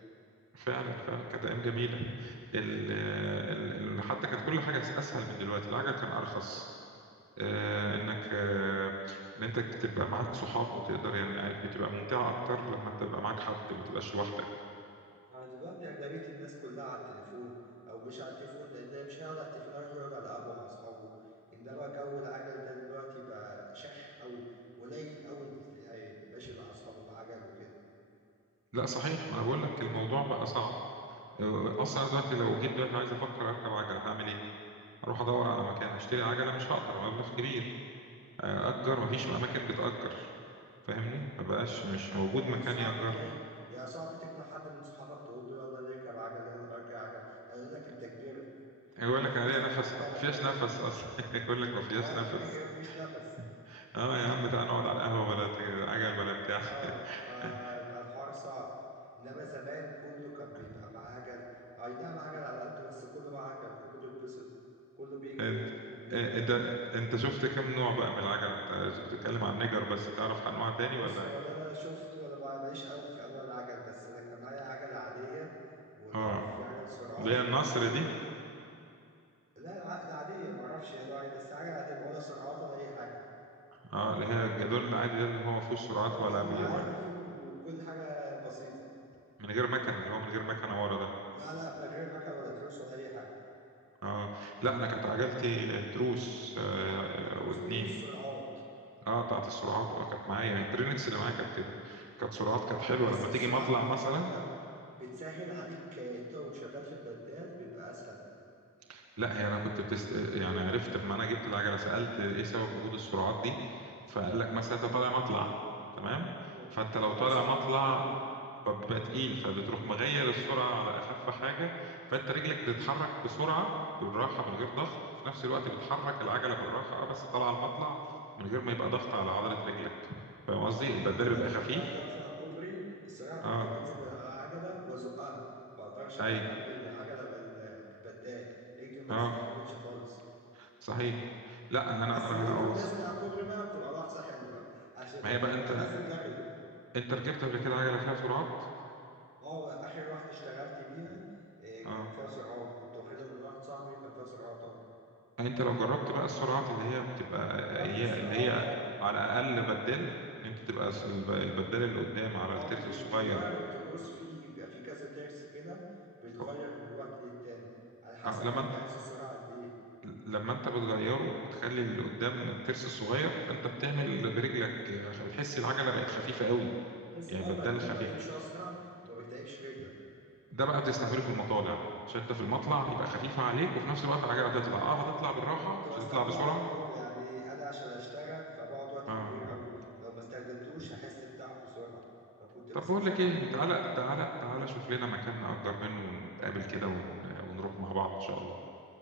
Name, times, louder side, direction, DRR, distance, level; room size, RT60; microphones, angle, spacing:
voice 1, 0.5-6.7 7.4-14.4 28.7-30.7 31.4-34.4 35.0-37.7 38.4-40.3 40.9-43.2 49.0-49.9 50.2-51.1 51.3-52.2 52.9-53.0 53.7-57.7 65.4-65.6 66.1-71.3 76.1-76.5 77.2-78.1 83.9-86.8 89.4-91.1 94.0-97.9 99.0-104.3 108.9-113.6 114.1-115.5 116.0-118.0 118.7-123.7 124.0-125.0 125.2-128.0 128.4-129.9 130.5-131.8 133.4-133.7 136.2-136.4 139.1-139.3 140.6-141.2 141.5-142.7 145.2-145.9 146.9-148.5 151.8-152.1 155.4-158.7 159.0-160.1 160.4-163.4 168.2-168.7 170.0-176.7 177.3-177.9 180.5-181.8 182.1-186.6 189.1-189.4 192.7-198.5, right 2 dB, 90° right, 2 dB, 2.0 m, -33 dB
voice 2, 15.3-17.5 17.9-21.1 21.5-24.4 24.7-27.7 38.4-38.7 42.0-43.4 43.7-48.4 48.9-50.4 51.9-53.2 56.6-58.7 59.2-61.4 61.7-64.5 65.0-66.5 70.9-75.5 76.0-78.1 79.6-83.1 86.1-88.9 91.3-93.3 97.4-98.5 102.7-104.4 105.0-108.2 116.4-118.2 130.8-135.4 135.7-138.5 138.7-140.2 142.1-146.4 149.4-151.2 151.6-154.8 157.6-158.8 162.5-165.8 166.2-167.7 168.0-169.7 177.1-179.9 185.5-189.7 190.0-192.0 192.4-193.7, right 1 dB, 35° right, -2 dB, 5.8 m, -43 dB
25.0 x 22.0 x 7.9 m, 2.5 s
head